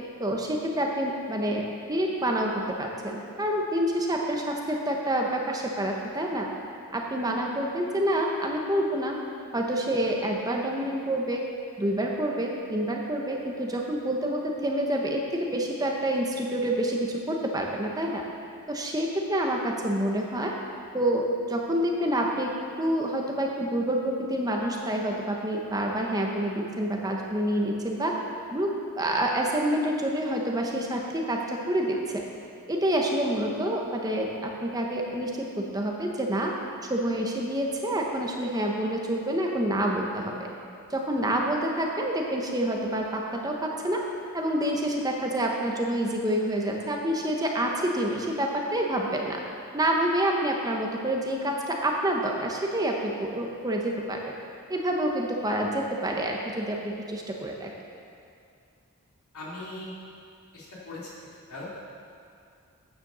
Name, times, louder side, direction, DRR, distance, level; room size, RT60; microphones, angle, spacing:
voice 1, 0.2-6.5 6.9-9.1 9.5-11.4 11.8-18.2 18.7-20.5 20.9-22.5 22.8-28.1 28.5-32.2 32.7-36.5 36.9-40.3 40.9-44.0 44.3-49.4 49.7-54.2 54.7-57.7, right 1 dB, 15° right, 0 dB, 0.9 m, -27 dB
voice 2, 59.3-59.9 60.5-61.1 61.5-61.8, left 2 dB, 85° left, -6 dB, 3.0 m, -39 dB
9.0 x 7.5 x 6.8 m, 2.4 s
head